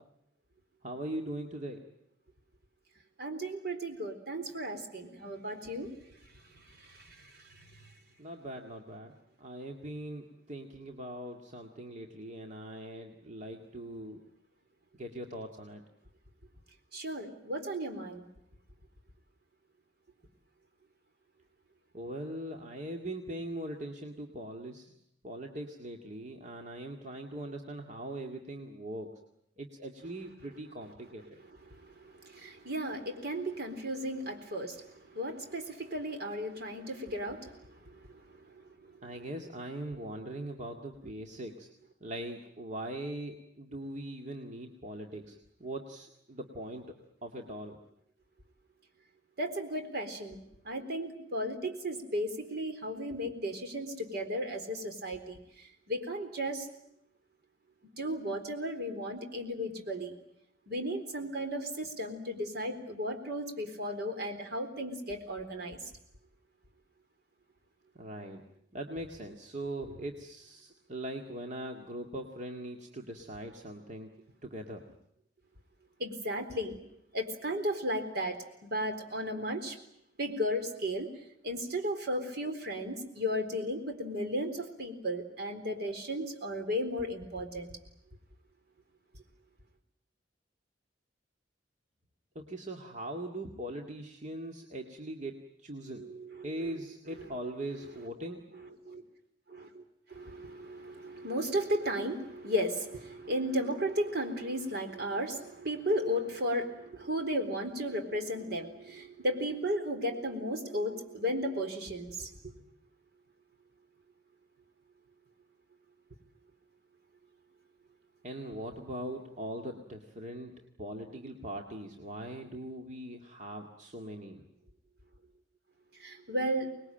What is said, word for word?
How are you doing today? I'm doing pretty good. Thanks for asking. How about you? Not bad, not bad. I have been thinking about something lately and I'd like to get your thoughts on it. Sure. What's on your mind? Well, I have been paying more attention to polis- politics lately and I am trying to understand how everything works. It's actually pretty complicated. Yeah, it can be confusing at first. What specifically are you trying to figure out? I guess I am wondering about the basics. Like, why do we even need politics? What's the point of it all? That's a good question. I think politics is basically how we make decisions together as a society. We can't just do whatever we want individually. We need some kind of system to decide what rules we follow and how things get organized. Right. That makes sense. So it's like when a group of friends needs to decide something together. Exactly. It's kind of like that, but on a much bigger scale. Instead of a few friends, you are dealing with millions of people, and the decisions are way more important. Okay, so how do politicians actually get chosen? Is it always voting? Most of the time, yes. In democratic countries like ours, people vote for who they want to represent them. The people who get the most votes win the positions. And what about all the different political parties? Why do we have so many? Well,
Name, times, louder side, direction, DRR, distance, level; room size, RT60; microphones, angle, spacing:
voice 1, 0.8-1.8 8.2-14.2 15.0-15.8 21.9-24.9 25.2-29.1 29.6-31.2 39.0-41.7 42.0-47.0 47.2-47.8 67.9-68.4 68.7-74.1 74.4-74.8 92.4-96.0 96.4-98.4 118.2-120.5 120.8-124.4, right 1 dB, 40° right, 2 dB, 2.1 m, -41 dB
voice 2, 3.2-5.9 16.9-18.2 32.4-34.7 35.1-37.5 49.4-50.4 50.7-55.4 55.9-56.6 58.0-60.1 60.7-65.8 76.0-76.8 77.1-79.7 80.2-81.1 81.4-87.7 96.0-96.7 98.6-99.0 99.5-99.8 100.2-112.3 126.0-126.7, equal, 60° right, 6 dB, 4.0 m, -34 dB
26.0 x 20.5 x 9.0 m, 0.79 s
head